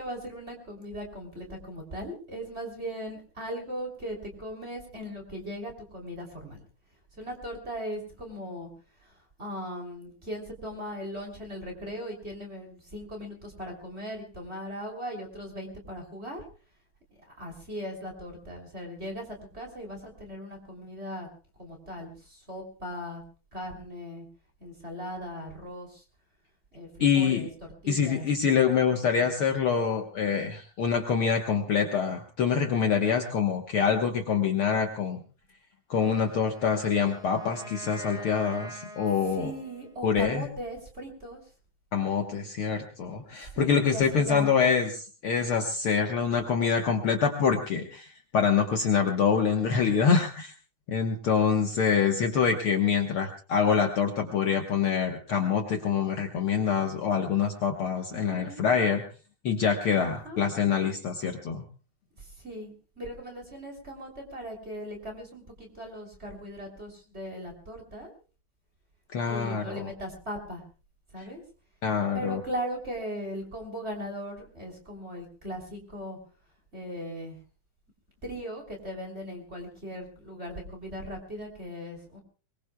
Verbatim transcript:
va a ser una comida completa como tal, es más bien algo que te comes en lo que llega a tu comida formal. O sea, una torta es como um, quien se toma el lunch en el recreo y tiene cinco minutos para comer y tomar agua y otros veinte para jugar. Así es la torta. O sea, llegas a tu casa y vas a tener una comida como tal, sopa, carne, ensalada, arroz. Eh, y, y si, y si le- me gustaría hacerlo eh, una comida completa, ¿tú me recomendarías como que algo que combinara con, con una torta serían papas quizás salteadas o Sí, o puré? camotes fritos. Camote, cierto. Porque lo que Sí, estoy eso pensando va. es, es hacerle una comida completa porque para no cocinar doble en realidad. Entonces, siento de que mientras hago la torta podría poner camote como me recomiendas o algunas papas en la air Sí, fryer y ya queda ajá. la cena lista, ¿cierto? Sí, mi recomendación es camote para que le cambies un poquito a los carbohidratos de la torta y no le Claro, metas papa, ¿sabes? Pero claro. claro que el combo ganador es como el clásico eh, trío que te venden en cualquier lugar de comida rápida, que es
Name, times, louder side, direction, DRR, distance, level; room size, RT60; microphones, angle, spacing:
voice 1, 0.0-6.6 7.1-8.7 9.0-16.4 17.2-21.3 21.6-23.2 23.5-24.2 24.6-26.0 26.7-27.5 27.8-28.3 39.3-41.4 43.2-44.5 58.1-58.6 60.0-60.4 62.2-68.1 69.2-70.6 71.1-71.4 72.1-76.2 76.7-77.4 78.2-82.2, equal, 20° right, 2 dB, 2.9 m, -38 dB
voice 2, 27.0-27.4 27.9-35.2 35.9-39.5 40.0-40.4 41.9-48.1 48.3-50.5 50.9-59.0 59.4-61.7 69.1-69.9 71.8-72.4, left 6 dB, 85° left, 3 dB, 1.2 m, -25 dB
Wind instrument woodwind instrument, 35.9-40.1, equal, ahead, 1.6 m, -45 dB
23.5 x 21.5 x 2.3 m, 0.36 s
omnidirectional pair, 4.3 m